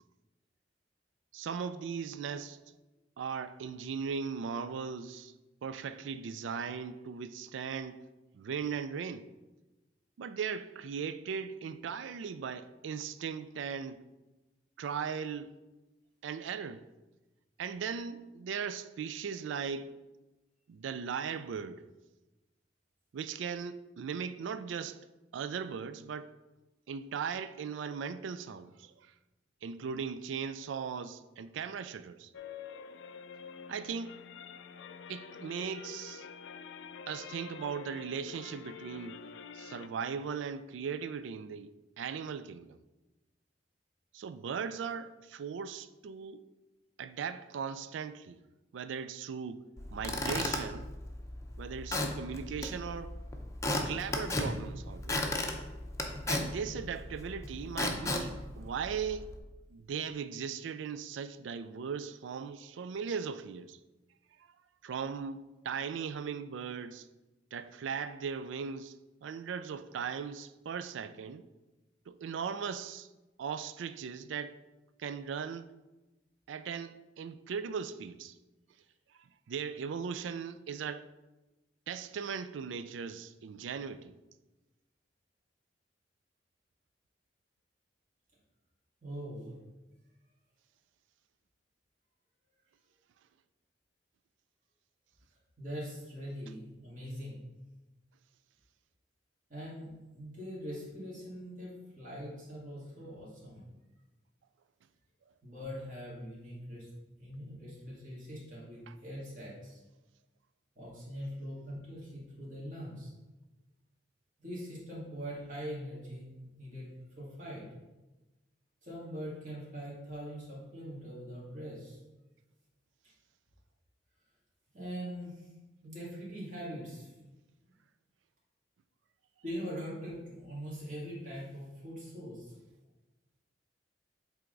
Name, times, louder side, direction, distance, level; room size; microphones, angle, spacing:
voice 1, 1.3-2.6 3.2-5.3 5.6-8.0 8.3-9.3 10.2-14.0 14.8-15.5 16.2-16.8 17.6-19.9 20.7-21.8 23.1-25.0 25.3-26.3 26.9-29.1 29.6-32.3 33.7-34.2 35.1-36.3 37.1-39.2 39.5-42.8 44.1-46.4 47.0-48.4 48.7-49.6 49.9-50.9 51.6-53.2 53.8-55.2 56.3-59.3 59.7-63.8 64.4-64.5 64.8-67.1 67.5-71.5 72.1-73.1 73.4-74.6 75.0-75.7 76.5-78.4 79.1-81.0 81.9-84.1 108.9-109.0, right 6 dB, 85° right, 0.3 m, -38 dB
sound 1, 32.3-39.9, left 6 dB, 75° left, 0.3 m, -47 dB
Squeak / Wood, 49.8-59.4, left 1 dB, 15° left, 0.6 m, -36 dB
voice 2, 89.0-89.5 95.6-97.4 99.5-103.7 105.4-106.9 107.2-109.8 110.8-113.1 114.4-116.3 116.6-117.7 118.8-122.0 124.7-125.5 125.8-127.1 129.4-132.5, equal, 45° right, 2.2 m, -42 dB
7.8 x 3.5 x 3.9 m
head